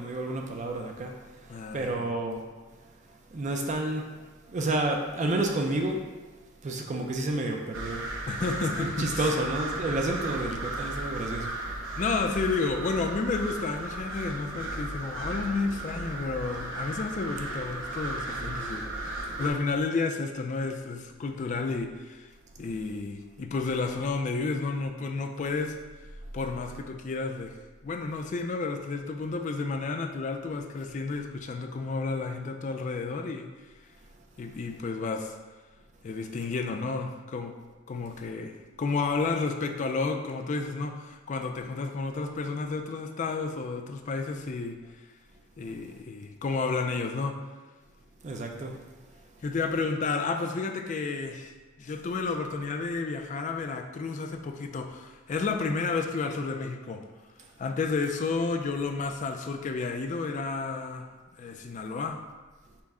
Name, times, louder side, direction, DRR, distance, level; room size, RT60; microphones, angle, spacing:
voice 1, 0.0-2.4 3.3-4.1 4.5-6.0 6.6-8.1 8.4-11.6 18.4-18.6 48.2-48.8, right 2 dB, 35° right, 2 dB, 0.4 m, -30 dB
voice 2, 1.5-2.1 8.3-9.3 12.0-22.3 22.6-25.8 26.3-27.6 27.8-33.5 34.4-35.3 36.0-37.6 37.9-44.8 45.6-47.4 49.4-51.5 51.8-57.1 57.6-62.2, left 4 dB, 35° left, 6 dB, 0.3 m, -31 dB
sound 1, 7.7-19.5, right 2 dB, 70° right, 0.7 m, -35 dB
5.7 x 2.1 x 3.6 m, 1.3 s
head